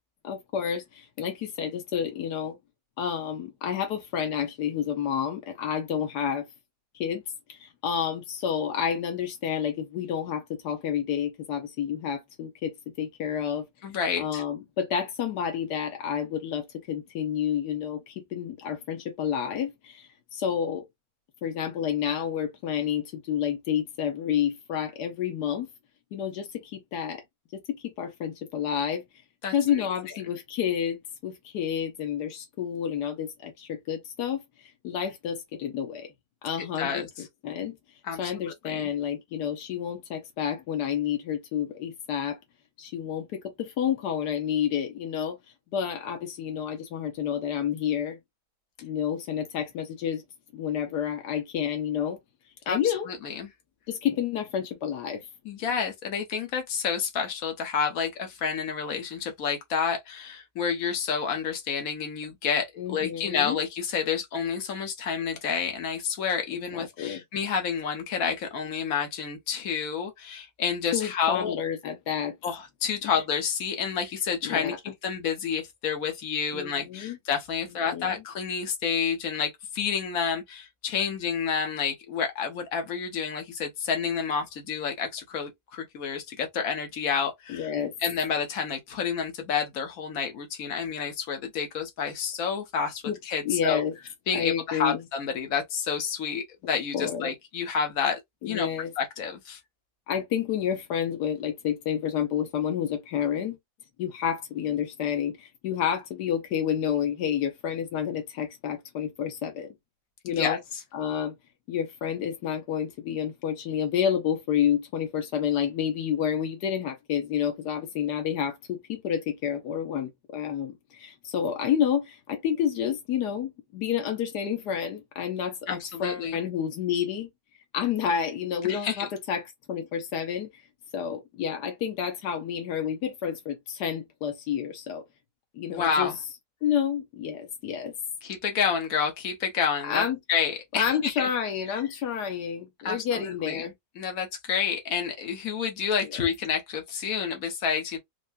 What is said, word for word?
Of course. And like you said, just to, you know, um, I have a friend actually who's a mom and I don't have kids. Um, so I understand like if we don't have to talk every day, because obviously you have two kids to take care of. Right. Um, but that's somebody that I would love to continue, you know, keeping our friendship alive. So, for example, like now we're planning to do like dates every Friday, every month, you know, just to keep that, just to keep our friendship alive. Because, That's you know, obviously amazing. with kids, with kids and their school and all this extra good stuff, life does get in the way. A It hundred does. percent. So I Absolutely. understand, like, you know, she won't text back when I need her to ASAP. She won't pick up the phone call when I need it, you know. But obviously, you know, I just want her to know that I'm here, you know, send a text messages whenever I, I can, you know. And, you know, Absolutely. just keeping that friendship alive. Yes, and I think that's so special to have, like, a friend in a relationship like that, where you're so understanding and you get like, you know, Mm-hmm. like you say, there's only so much time in a day, and I swear, even with Exactly. me having one kid, I can only imagine two, and just Two how toddlers at that. oh, two toddlers, see, and like you said, trying to Yeah. keep them busy if they're with you, and, like, Mhm. definitely if they're at that Mhm. clingy stage and, like, feeding them, changing them, like, where uh, whatever you're doing, like you said, sending them off to do, like, extracurriculars to get their energy out, and Yes. then by the time, like, putting them to bed, their whole night routine, I mean, I swear the day goes by so fast with It's kids, so yes, being I able to have agree, somebody that's so sweet that of you just, course. like, you have that, you know, Yes. perspective. I think when you're friends with, like, say, say for example, with someone who's a parent, you have to be understanding. You have to be okay with knowing, hey, your friend is not going to text back twenty-four seven. You know, Yes. um, your friend is not going to be unfortunately available for you twenty-four seven, like maybe you were when you didn't have kids, you know, because obviously now they have two people to take care of or one. Um, so I, you know, I think it's just, you know, being an understanding friend. I'm not a Absolutely. friend who's needy. I'm not, you know, we don't have to text twenty-four seven. So, yeah, I think that's how me and her, we've been friends for ten plus years. So, you know, Wow. just, you know, yes, yes. Keep it going, girl, keep it going, that's I'm great. I'm trying. I'm trying. We're getting Absolutely. there. No, that's great, and who would you like to Yes. reconnect with soon besides you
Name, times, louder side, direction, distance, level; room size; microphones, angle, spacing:
voice 1, 0.2-2.6 3.0-6.5 6.9-7.2 7.5-13.7 14.2-20.8 21.4-25.7 26.1-27.2 27.5-29.0 29.5-34.4 34.8-36.1 36.4-37.0 37.4-37.8 38.2-42.4 42.8-45.4 45.7-48.2 48.8-50.2 50.5-52.2 52.7-53.1 53.9-55.3 62.8-63.6 66.7-67.2 70.9-72.3 73.0-73.2 74.4-74.8 76.5-77.2 77.8-78.2 87.5-87.9 93.1-93.2 93.4-93.9 94.3-95.0 96.9-97.3 98.4-98.9 100.1-103.6 104.0-109.7 110.2-110.6 110.9-111.3 111.7-127.3 127.7-130.6 130.9-135.0 135.5-136.1 136.6-137.9 139.8-140.2 140.7-143.7 146.0-146.1, left 8 dB, 85° left, 1.4 m, -29 dB
voice 2, 13.8-14.4 29.4-29.9 36.8-37.1 38.0-38.3 38.6-38.9 52.7-52.8 53.1-53.5 55.4-71.5 72.4-74.7 75.0-87.7 88.0-93.8 94.3-98.2 98.4-98.7 99.0-99.6 110.3-110.6 125.7-126.4 128.6-129.1 135.7-136.2 138.2-141.3 142.8-143.7 144.0-148.0, left 6 dB, 60° left, 1.5 m, -29 dB
4.6 x 2.2 x 2.5 m
omnidirectional pair, 1.7 m